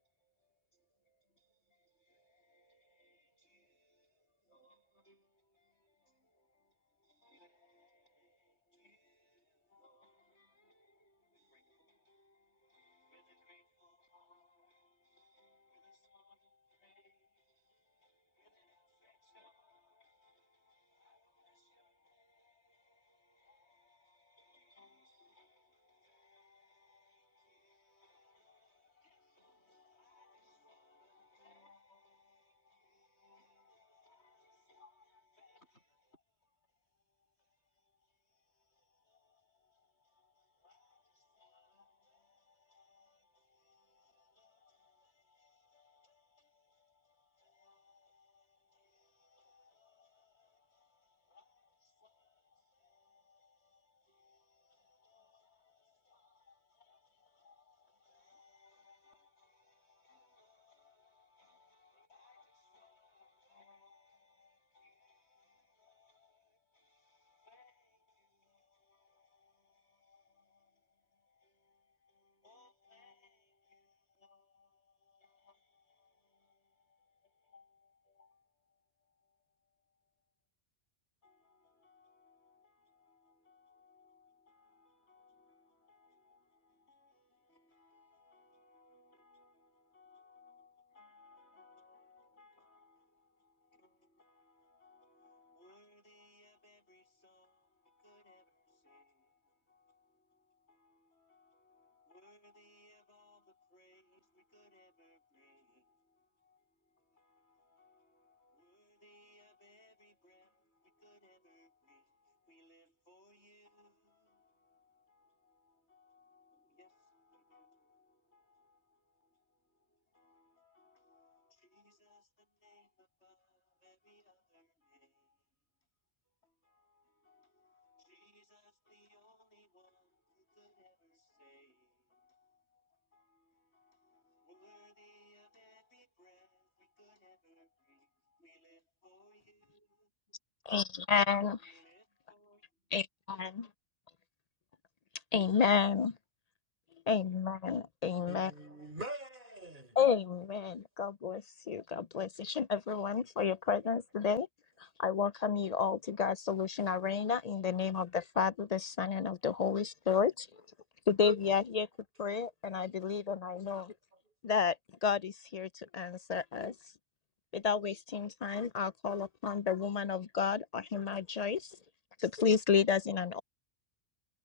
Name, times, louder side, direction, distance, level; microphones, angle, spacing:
voice 1, 0.0-80.5 81.2-125.9 126.2-140.4 141.4-142.8, left 3 dB, 90° left, 8.0 m, -68 dB
voice 2, 140.7-141.6 142.9-143.7 145.3-146.2 147.1-148.5 150.0-154.5 155.0-160.5 161.1-161.9 162.2-163.9 164.4-164.8 165.0-166.7 167.5-171.7 172.2-173.4, left 6 dB, 55° left, 0.4 m, -31 dB
voice 3, 148.3-150.0 153.8-153.9 164.1-164.2, right 1 dB, 50° right, 5.6 m, -44 dB
omnidirectional pair, 1.1 m